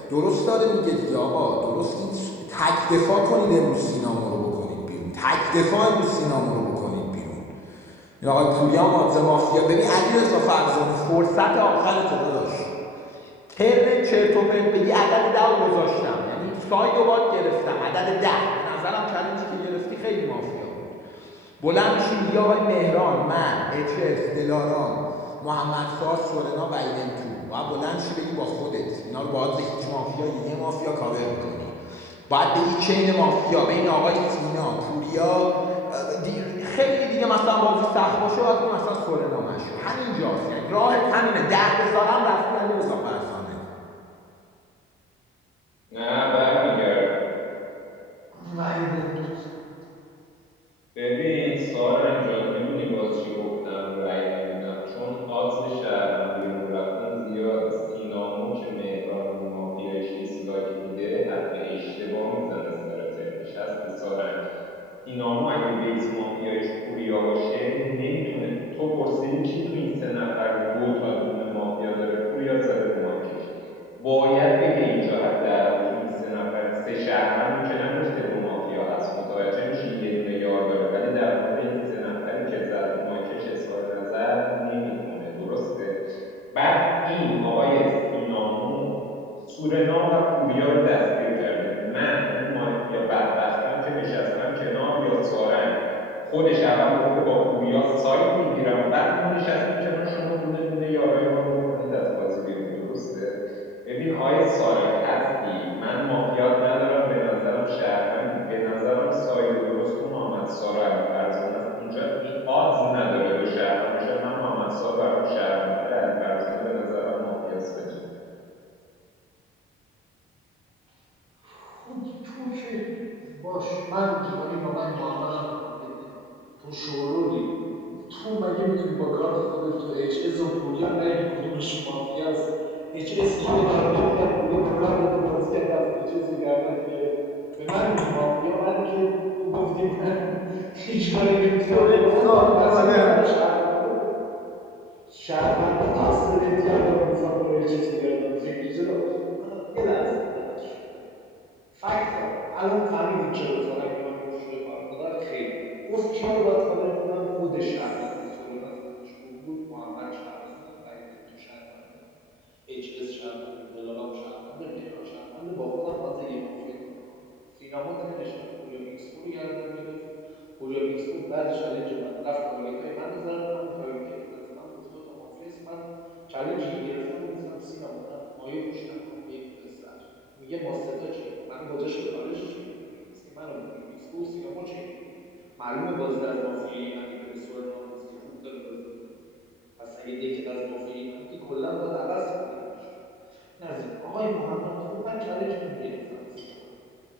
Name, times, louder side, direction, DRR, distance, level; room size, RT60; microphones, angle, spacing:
voice 1, 0.0-7.4 7.7-7.9 8.2-12.7 13.5-20.7 21.2-25.0 25.4-43.6 141.7-143.2, left 1 dB, 15° left, -1 dB, 0.3 m, -22 dB
voice 2, 45.9-47.1 51.0-64.4 65.1-73.5 74.0-86.2 86.5-88.9 89.5-95.8 96.2-103.4 103.9-118.0, equal, 80° left, -5 dB, 0.6 m, -24 dB
voice 3, 48.3-49.6 121.4-122.8 123.2-126.1 126.6-127.7 128.1-137.1 137.6-139.1 139.4-144.1 145.1-150.1 150.3-151.0 151.7-155.5 155.9-161.8 162.7-167.0 167.6-170.0 170.6-175.8 176.3-179.9 180.4-182.6 183.3-183.8 184.1-184.9 185.6-188.9 189.8-192.6 193.3-196.6, equal, 25° right, -6 dB, 0.8 m, -27 dB
2.2 x 2.2 x 2.9 m, 2.6 s
cardioid pair, 90°, 20 cm